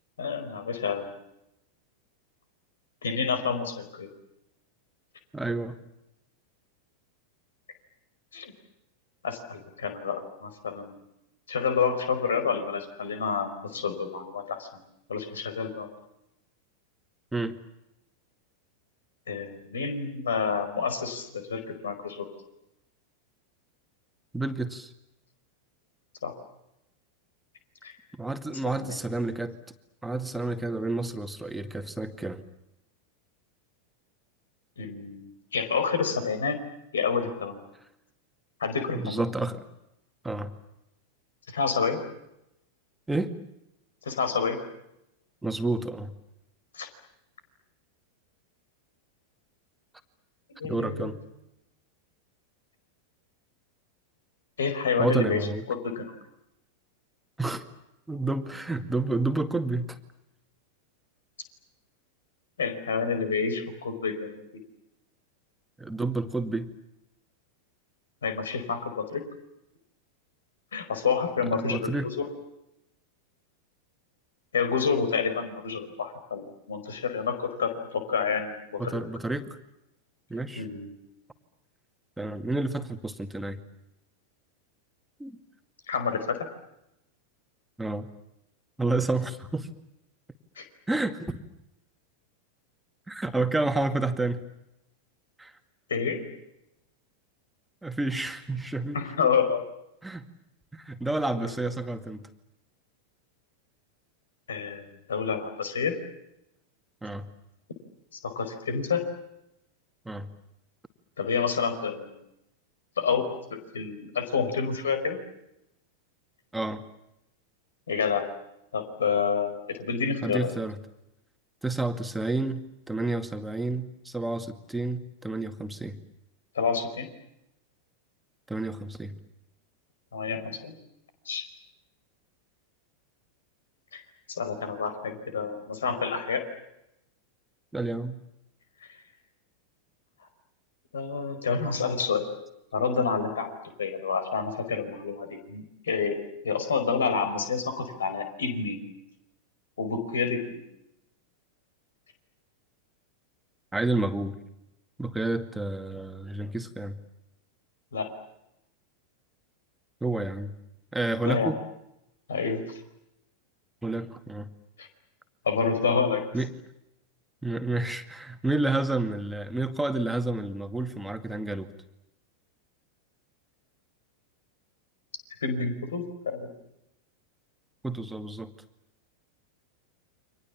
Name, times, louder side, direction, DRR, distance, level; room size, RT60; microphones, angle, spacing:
voice 1, 0.2-1.1 3.0-4.1 8.3-8.5 9.2-11.0 11.5-14.8 15.1-15.9 19.3-22.3 26.2-26.3 27.8-27.9 28.7-29.0 34.8-36.6 36.9-37.6 38.6-39.2 41.5-42.0 44.0-44.6 46.7-46.9 50.6-51.1 54.6-56.1 62.6-64.4 68.2-69.2 70.7-72.3 74.5-79.0 80.6-80.9 85.9-86.4 90.6-90.7 95.9-96.2 98.9-99.6 101.4-101.5 104.5-105.9 108.2-109.0 111.2-112.1 113.0-115.2 117.9-118.2 118.7-120.5 126.5-127.1 130.1-130.7 131.2-131.4 133.9-134.0 134.4-136.4 140.9-142.2 142.7-146.2 146.4-148.8 149.8-150.6 157.9-158.1 161.2-161.5 162.3-162.8 164.8-164.9 165.4-166.3 175.4-176.4, left 5 dB, 65° left, 9 dB, 4.9 m, -28 dB
voice 2, 5.3-5.8 17.3-17.6 24.3-24.9 28.1-29.6 30.0-32.4 38.9-39.7 40.2-40.5 43.1-43.4 45.4-46.1 50.7-51.2 55.0-55.7 57.4-57.6 58.1-60.0 65.8-66.7 71.7-72.1 78.8-79.5 80.3-80.7 82.2-83.6 85.2-85.4 87.8-88.1 88.8-89.7 90.9-91.4 93.1-94.5 95.4-95.6 97.8-99.0 100.0-100.3 100.7-102.3 107.0-107.3 110.1-110.3 116.5-116.8 120.2-120.8 121.6-126.0 128.5-129.2 137.7-138.2 153.7-154.4 155.0-157.0 160.0-160.5 160.9-161.6 163.8-164.5 166.3-166.5 167.4-171.7 177.8-178.5, right 2 dB, 5° right, 8 dB, 2.2 m, -30 dB
29.5 x 26.0 x 7.3 m, 0.86 s
figure-of-eight pair, 90°, 0 cm